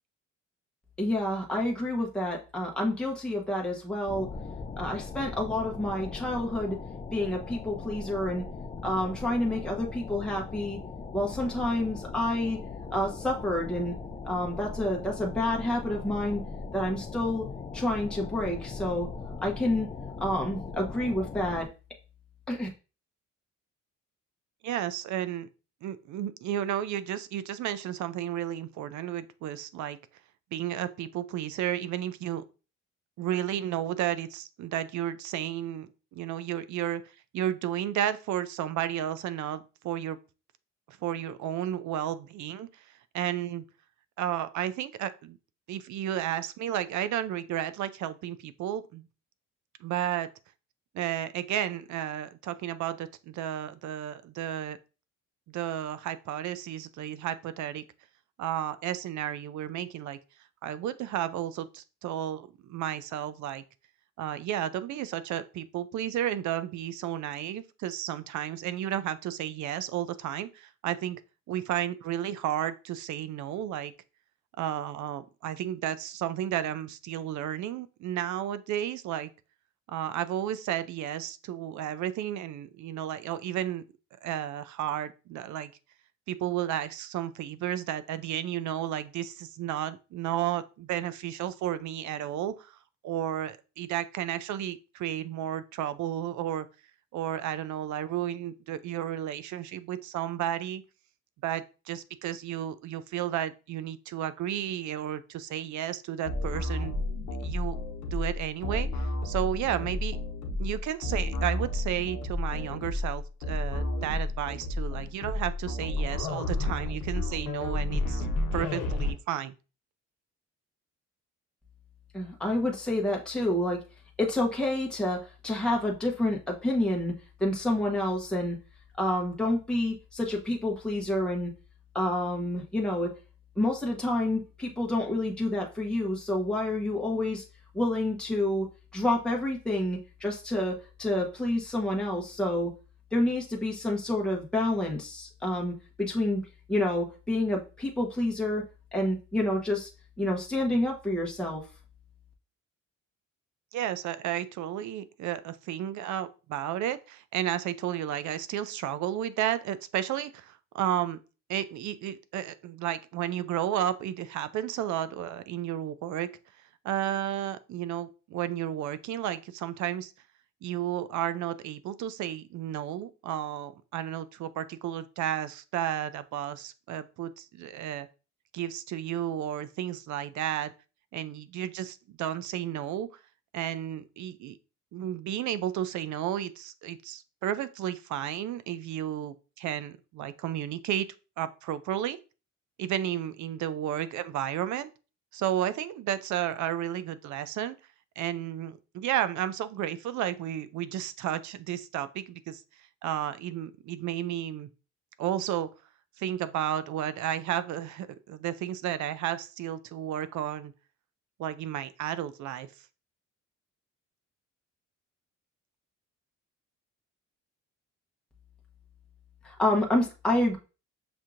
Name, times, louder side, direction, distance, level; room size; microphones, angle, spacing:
voice 1, 1.0-4.3 4.8-6.8 7.1-8.4 8.8-10.8 11.1-12.6 12.9-13.9 14.2-16.4 16.7-17.4 17.7-19.1 19.4-19.9 20.2-21.7 22.5-22.7 122.1-123.8 124.2-127.1 127.4-128.6 129.0-131.5 131.9-133.2 133.6-137.4 137.7-138.7 138.9-142.7 143.1-146.4 146.7-148.6 148.9-149.9 150.2-151.7 219.4-220.6, left 1 dB, 5° left, 0.9 m, -28 dB
sound 1, 4.1-21.7, left 4 dB, 25° left, 0.4 m, -40 dB
voice 2, 24.6-25.5 25.8-30.0 30.5-32.4 33.2-37.0 37.3-40.2 40.9-42.7 43.1-43.6 44.2-45.4 45.7-49.0 49.8-50.3 50.9-54.8 55.5-57.8 58.4-60.2 60.6-63.6 64.2-71.2 71.5-73.9 74.6-79.3 79.9-83.8 84.2-85.7 86.3-92.7 93.0-96.7 97.1-100.8 101.4-107.0 107.4-107.8 108.1-110.2 110.6-118.3 118.5-119.5 153.7-161.2 161.5-166.3 166.8-170.1 170.6-178.1 178.5-180.7 181.1-183.1 183.5-184.6 184.9-191.1 191.4-192.2 192.8-194.9 195.3-197.8 198.2-202.6 203.0-204.7 205.2-205.7 206.2-210.7 211.4-212.7, right 11 dB, 70° right, 0.5 m, -32 dB
sound 2, 106.2-119.1, left 2 dB, 90° left, 0.8 m, -31 dB
6.0 x 2.7 x 2.5 m
cardioid pair, 90°, 30 cm